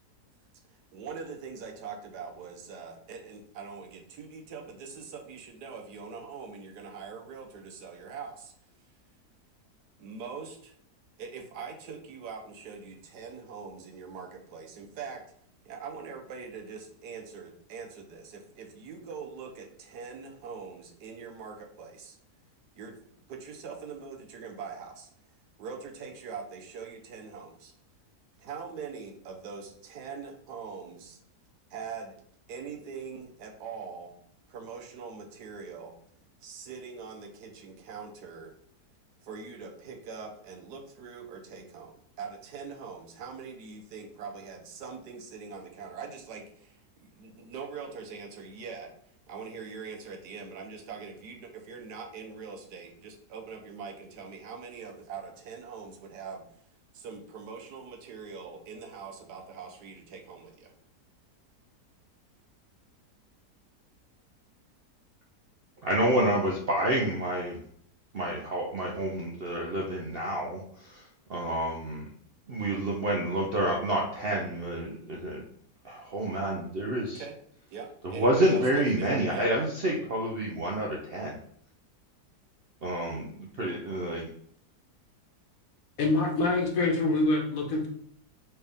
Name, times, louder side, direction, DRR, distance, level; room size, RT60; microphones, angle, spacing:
voice 1, 0.9-8.5 10.0-10.7 11.2-15.2 15.6-22.2 22.8-23.0 23.3-25.1 25.6-27.7 28.4-31.2 31.7-32.2 32.5-34.2 34.5-35.9 36.4-38.6 39.2-48.9 49.3-56.5 56.9-60.7 77.0-77.4 77.7-79.5, right 5 dB, 80° right, 3 dB, 1.3 m, -42 dB
voice 2, 65.8-67.6 68.1-72.1 72.5-75.4 75.8-77.2 78.0-81.4 82.8-84.3, right 1 dB, 55° right, -2 dB, 0.7 m, -29 dB
voice 3, 86.0-87.9, left 2 dB, 60° left, 2 dB, 1.2 m, -25 dB
4.3 x 3.4 x 3.4 m, 0.64 s
omnidirectional pair, 1.7 m